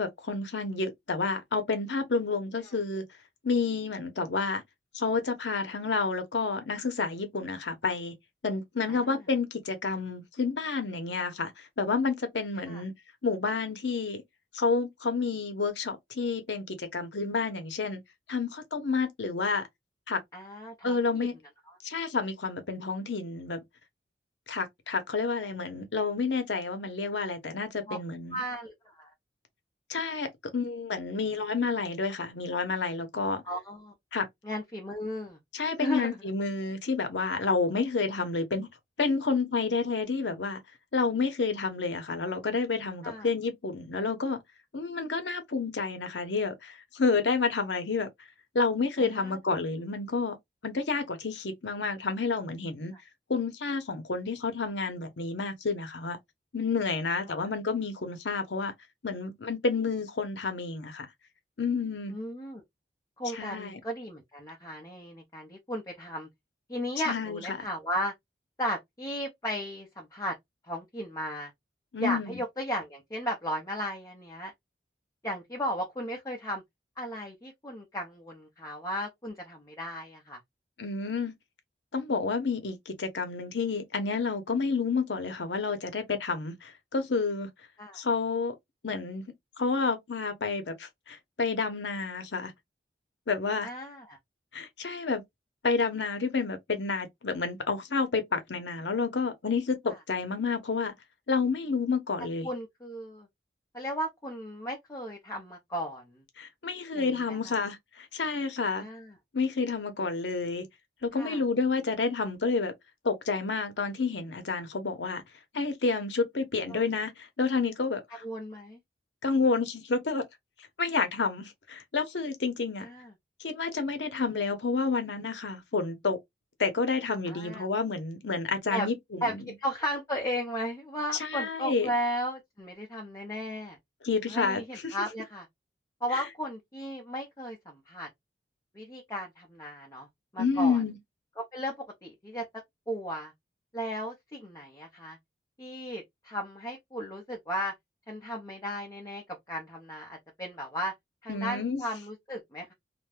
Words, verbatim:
แบบค่อนข้างเยอะ แต่ว่าเอาเป็นภาพรวม ๆ ก็คค่ืะ อมีเหมือนกับว่า เขาจะพาทั้งเราแล้วก็นักศึกษาญี่ปุ่นอะค่ะ ไปเหมือน เหมือนอกับว่าเป็า นกิจกรรมพื้นบ้าน อย่างเงี้ยอะค่ะ แบบว่ามันจะเป็นเหมืคอน่ะ หมู่บ้านที่เขา เขามีเวิร์กช็อปที่เป็นกิจกรรมพื้นบ้าน อย่างเช่น ทำข้าวต้มมัด หรือว่าถัก อา ทเออ ้องถเราไมิ่่ นอะเนาะ ใช่ค่ะ มีความแบบเป็นท้องถิ่นแบบ ถัก ถัก เขาเรียกว่าอะไร เหมือน เราไม่แน่ใจว่ามันเรียกว่าอะไร แต่น่าจะทเอป็นเหมือน ผ้าหรือเปล่าคะ? ใช่ ก อืม เหมือนมีร้อยมาลัยด้วยค่ะ มีร้อยมาลัย แล้วก็อ๋อ ถัก งานฝีมือ ใช่ เป็นงานฝีมือที่แบบว่าเราไม่เคยทำเลย เป็น เป็นคนไทยแท้ ๆ ที่แบบว่าเราไม่เคยทำเลยอะค่ะ แล้วเราก็ได้ไปทำคกั่บเพื่ะ อนญี่ปุ่น แล้วเราก็ อืม มันก็น่าภูมิใจนะคะที่แบบ เออ ได้มาทำอะไรที่แบบเราไม่เคอยทำมาก่อนเลา ย แล้วมันก็ มันก็ยากกว่าที่คิดมาก ๆ ทำให้เราเหมือนเห็นค่ะ คุณค่าของคนที่เขาทำงานแบบนี้มากขึ้นอะค่ะว่า มันเหนื่อยนะ แต่ว่ามันก็มีคุณค่า เพราะว่าเหมือนมันเป็นมือคนทำเองอะค่ะ อือืม ม โครใงชการนี้่ ก็ดีเหมือนกันนะคะ ใน ในการที่คุณไปทำ ทีนี้ใชอย่ากรู้เลค่ยคะ ่ะว่า จากที่ไปสัมผัสท้องถิ่นมา อือยากให้ยม กตัวอย่าง อย่างเช่น แบบร้อยมาลัยอันเนี้ย อย่างที่บอกว่าคุณไม่เคยทำ อะไรที่คุณกังวลคะว่า คุณจะทำไม่ได้อะค่ะ? อืม ต้องบอกว่ามีอีกกิจกรรมหนึ่งที่ อันเนี้ยเราก็ไม่รู้มาก่อนเลยค่ะว่าเราจะได้ไปทำ ก็คือค่เขะ าเหมือน เขาอะพาไปแบบ ไปดำนาอะค่ะ แบบว่า อา ใช่ แบบไปดำนาที่เป็นแบบเป็นนา แบบเหมือนเอาข้าวไปปักในนา แล้วเราก็ อันนี้คือตค่กะ ใจมาก ๆ เพราะว่าเราไม่รู้มาก่อแตน่เลย คุณคือ เขาเรียกว่าคุณไม่เคยทำมาก่อน ไม่เคยทอย่างงี้ไหมคำคะ? ่ะ ใช่ค่ะ อา ไม่เคยทำมาก่อนเลย แล้วก็ค่ไม่รู้ะ ด้วยว่าจะได้ทำ ก็เลยแบบตกใจมากตอนที่เห็นอาจารย์เขาบอกว่า ให้เตรียมชุดไปเปลี่ยนค่ด้วยะ นะ แล้วทางนี้ก็แบบ กังวลไหม? กังวล ช แล้วก็แบบไม่อยากทำ แล้วคือจริง ๆ ออะา คิดว่าจะไม่ได้ทำแล้ว เพราะว่าวันนั้นน่ะค่ะฝนตก แต่ก็ได้ทำอยูอ่ดี เพราะา ว่าเหมือน เหมือนอาจาแอบ รย์ญี่ปุ่น แอบคิดเข้าข้างตัวเองไหมว่า ใช"ฝนตกแล้่ ว ฉันไม่ได้ทำแน่ ๆ" อา คิดค่อัะ นนี้เห็นภาพเลยค่ะ เพราะว่าคนที่ไม่เคยสัมผัสวิธีการทำนาเนาะมอืาก่อน ม ก็เป็นเรื่องปกติที่จะต้องกลัว แล้วสิ่งไหนอะคะที่ทำให้คุณรู้สึกว่า "ฉันทำไม่ได้แน่ ๆ" กับการทำนา อาจจะเป็นแบบว่าทาอืงด้านความม รู้สึกไหมคะ?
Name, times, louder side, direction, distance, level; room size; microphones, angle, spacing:
voice 1, 0.0-3.0 3.4-4.6 4.9-8.1 8.4-11.5 11.8-12.9 13.2-14.2 14.5-18.0 18.3-19.6 20.1-20.2 20.8-21.3 21.8-23.6 24.5-28.4 29.9-30.3 30.5-33.4 34.1-34.3 35.5-38.7 39.0-40.6 40.9-44.4 44.7-48.1 48.5-50.3 50.6-52.9 53.3-56.2 56.5-58.7 59.0-61.1 61.6-62.1 63.4-63.7 67.0-67.6 71.9-72.4 80.8-81.3 81.9-87.5 87.9-88.5 88.8-89.2 89.6-92.5 93.3-93.7 94.5-95.2 95.6-100.9 101.3-102.5 106.4-108.8 109.3-110.6 111.0-112.7 113.0-115.2 115.5-117.1 117.4-118.2 119.2-120.2 120.8-122.8 123.4-126.2 126.6-129.4 131.2-131.9 134.0-135.0 136.1-136.2 140.4-141.0 151.3-151.8, left 4 dB, 90° left, 0.8 m, -29 dB
voice 2, 8.9-9.2 12.6-12.8 20.3-21.3 27.9-28.0 28.3-29.1 33.4-33.9 34.4-35.4 35.8-36.1 43.0-43.3 49.0-49.4 57.3-57.5 62.1-62.6 63.2-66.3 66.7-68.1 68.6-70.3 70.7-71.5 72.0-74.5 75.2-76.6 77.0-80.4 87.8-88.0 93.6-94.2 99.9-100.0 102.4-103.3 103.7-106.2 106.9-107.6 108.7-109.1 111.1-111.4 116.7-116.8 118.2-118.8 122.8-123.1 127.3-127.7 128.7-128.9 129.2-133.8 134.3-135.5 136.0-138.1 138.7-140.1 140.3-140.8 141.4-142.4 142.9-143.3 143.7-145.2 145.6-147.7 148.1-150.9 151.2-152.7, equal, 20° left, 0.6 m, -35 dB
2.5 x 2.2 x 3.2 m
head